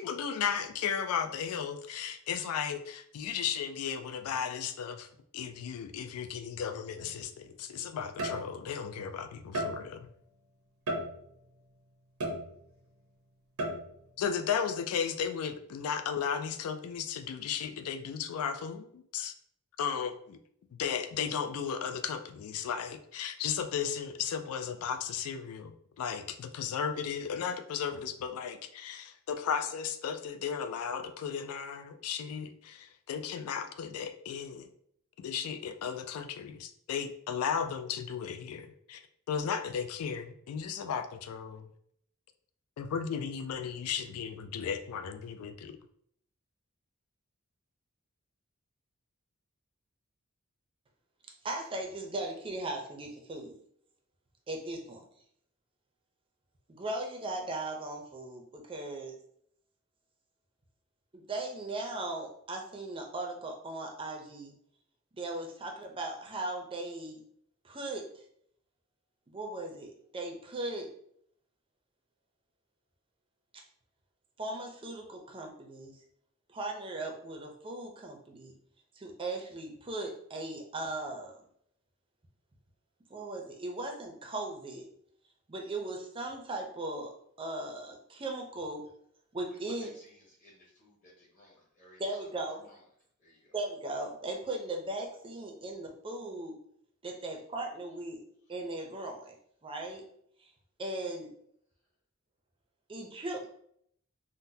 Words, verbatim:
People do not care about the health. It's like you just shouldn't be able to buy this stuff if you if you're getting government assistance. It's about control. They don't care about people for real. Because if that was the case, they would not allow these companies to do the shit that they do to our foods. Um, that they don't do with other companies. Like just something as simple as a box of cereal. Like the preservative, not the preservatives, but like the processed stuff that they're allowed to put in our shit. They cannot put that in the shit in other countries. They allow them to do it here. So it's not that they care. It's just about control. If we're giving you money, you should be able to do that want to be with it. I say just go to Kitty House and get your food at this point. Grow your goddamn food because they now, I seen the article on I G that was talking about how they put, what was it? They put pharmaceutical companies partnered up with a food company to actually put a, uh, what was it? It wasn't COVID, but it was some type of uh, chemical within. In the food that they're growing. There we go. There we go. They're putting the vaccine in the food that they partner with and they're growing, right? And it tripped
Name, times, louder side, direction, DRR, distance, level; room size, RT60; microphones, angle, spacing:
voice 1, 0.0-5.1 5.3-10.1 14.2-19.3 19.8-20.4 20.7-34.7 35.2-39.0 39.3-41.7 42.8-45.8, left 7 dB, 80° left, 9 dB, 0.3 m, -35 dB
sound 1, 7.0-7.2 8.2-8.8 9.5-10.1 10.9-11.5 12.2-12.9 13.6-14.1, right 1 dB, 80° right, 0.7 m, -35 dB
voice 2, 51.4-53.5 54.5-55.0 56.8-59.1 61.1-64.5 65.1-67.2 67.6-68.2 69.3-70.9 73.5-73.6 74.4-76.0 76.5-78.5 78.9-81.4 83.1-84.8 85.5-88.8 89.3-89.9 92.0-92.7 93.5-96.6 97.0-98.2 98.5-99.3 99.6-100.0 100.4-100.5 100.8-101.3 102.9-103.5, right 2 dB, 25° right, 1 dB, 0.5 m, -38 dB
voice 3, 89.8-92.3 92.7-92.8 93.2-93.5, left 1 dB, 35° left, -4 dB, 1.0 m, -60 dB
3.7 x 2.1 x 2.6 m, 0.67 s
head